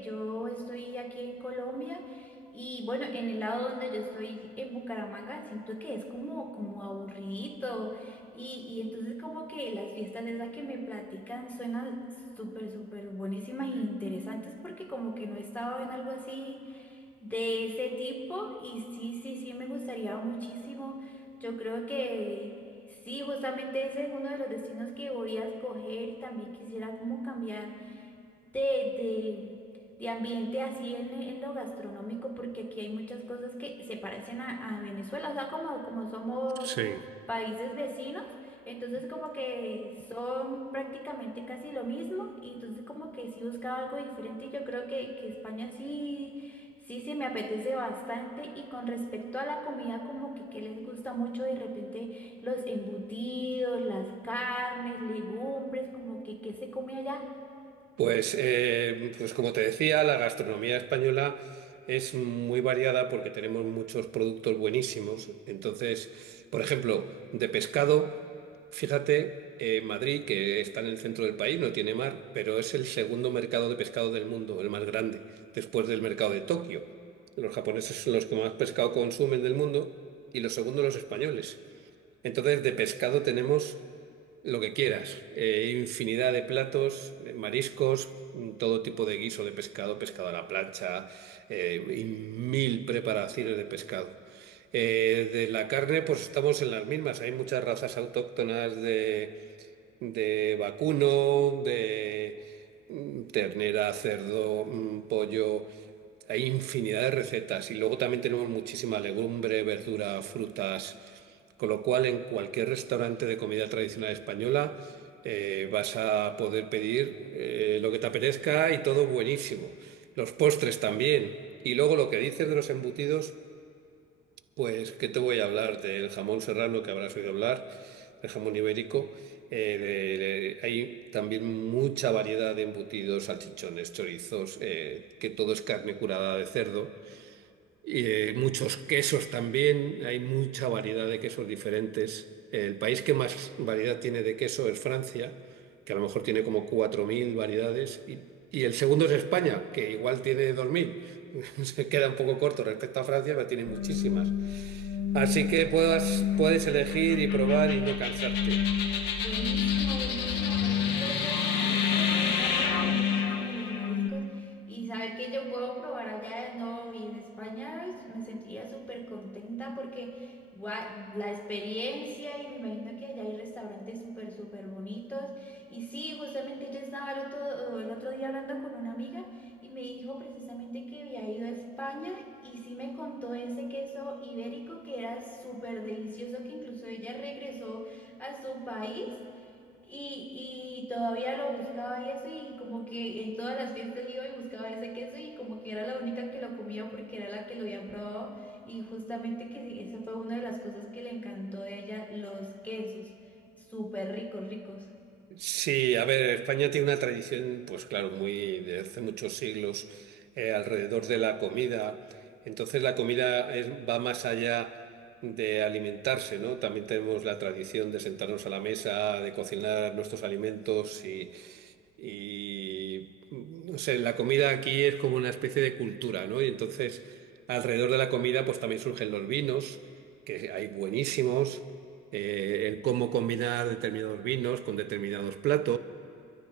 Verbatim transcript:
Yo estoy aquí en Colombia y bueno, en el lado donde yo estoy en Bucaramanga, siento que es como, como aburrido y, y entonces como que las fiestas esas que me platican suenan súper, súper buenísimas e interesantes porque como que no he estado en algo así de ese tipo y sí, sí, sí me gustaría muchísimo. Yo creo que sí, justamente ese es uno de los destinos que voy a escoger y también quisiera como cambiar de, de, de ambiente así en, en lo gastronómico porque aquí hay muchas cosas que se parecen a, a Venezuela, o sea, como, como somos Sí, países vecinos, entonces como que son prácticamente casi lo mismo y entonces como que sí buscaba algo diferente y yo creo que, que España sí, sí, sí me apetece bastante y con respecto a la comida como que, que les gusta mucho de repente los embutidos, las carnes, legumbres, como que qué se come allá. pues, eh, pues como te decía, la gastronomía española es muy variada porque tenemos muchos productos buenísimos. Entonces, por ejemplo, de pescado, fíjate, eh, Madrid, que está en el centro del país, no tiene mar, pero es el segundo mercado de pescado del mundo, el más grande, después del mercado de Tokio. Los japoneses son los que más pescado consumen del mundo y los segundos los españoles. Entonces, de pescado tenemos lo que quieras, eh, infinidad de platos, eh, mariscos, todo tipo de guiso de pescado, pescado a la plancha, eh, y mil preparaciones de pescado. Eh, de la carne, pues estamos en las mismas. Hay muchas razas autóctonas de, de vacuno, de mm, ternera, cerdo, mm, pollo. Hay infinidad de recetas y luego también tenemos muchísima legumbre, verdura, frutas. Con lo cual, en cualquier restaurante de comida tradicional española eh, vas a poder pedir eh, lo que te apetezca y todo buenísimo. Los postres también. Y luego lo que dices de los embutidos, pues, ¿qué te voy a hablar? Del jamón serrano, que habrás oído hablar, del jamón ibérico. Eh, de- de- hay también mucha variedad de embutidos, salchichones, chorizos, eh, que todo es carne curada de cerdo. Y, eh, muchos quesos también, hay mucha variedad de quesos diferentes. El país que más variedad tiene de queso es Francia, que a lo mejor tiene como cuatro mil variedades, y, y el segundo es España, que igual tiene dos mil. Se queda un poco corto respecto a Francia, pero tiene muchísimas. Así que puedas, puedes elegir y probar y no cansarte. Buenísimo, buenísimo. Y saber que yo puedo probar allá de nuevo y en España pues, me sentía súper contenta porque guau, la experiencia y me imagino que allá hay restaurantes súper, súper bonitos. Y sí, justamente yo estaba el otro, el otro día hablando con una amiga y me dijo precisamente que había ido a España y sí me contó ese queso ibérico que era súper delicioso, que incluso ella regresó a su país y, y todavía lo buscaba y eso y como que en todas las fiestas iba y buscaba ese queso y como que era la única que lo comía porque era la que lo había probado y justamente que esa fue una de las cosas que le encantó de ella, los quesos, súper ricos, ricos. Sí, a ver, España tiene una tradición, pues claro, muy de hace muchos siglos eh, alrededor de la comida. Entonces la comida es- va más allá de alimentarse, ¿no? También tenemos la tradición de sentarnos a la mesa, de cocinar nuestros alimentos y, y, no sé, la comida aquí es como una especie de cultura, ¿no? Y entonces alrededor de la comida pues también surgen los vinos, que hay buenísimos, eh, el cómo combinar determinados vinos con determinados platos.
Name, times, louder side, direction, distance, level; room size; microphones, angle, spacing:
voice 1, 0.0-12.0 12.4-22.5 22.9-28.1 28.5-29.6 30.0-36.8 37.3-57.3 159.2-189.2 189.9-203.1 203.5-204.9, right 1 dB, 10° left, 1.6 m, -37 dB
voice 2, 36.6-37.0 58.0-68.2 68.7-75.2 75.5-76.9 77.4-79.9 80.3-81.6 82.2-83.8 84.4-99.3 100.0-102.6 102.9-105.7 106.3-111.1 111.6-115.0 115.2-121.4 121.6-123.3 124.6-137.4 137.8-142.2 142.5-145.4 145.9-148.3 148.5-158.6 205.3-212.0 212.5-214.8 215.2-221.7 222.0-227.2 227.5-229.8 230.3-231.6 232.1-235.8, right 12 dB, 75° right, 0.6 m, -30 dB
sound 1, 153.7-164.1, left 8 dB, 85° left, 1.2 m, -28 dB
26.5 x 13.0 x 2.4 m
cardioid pair, 110°, 17 cm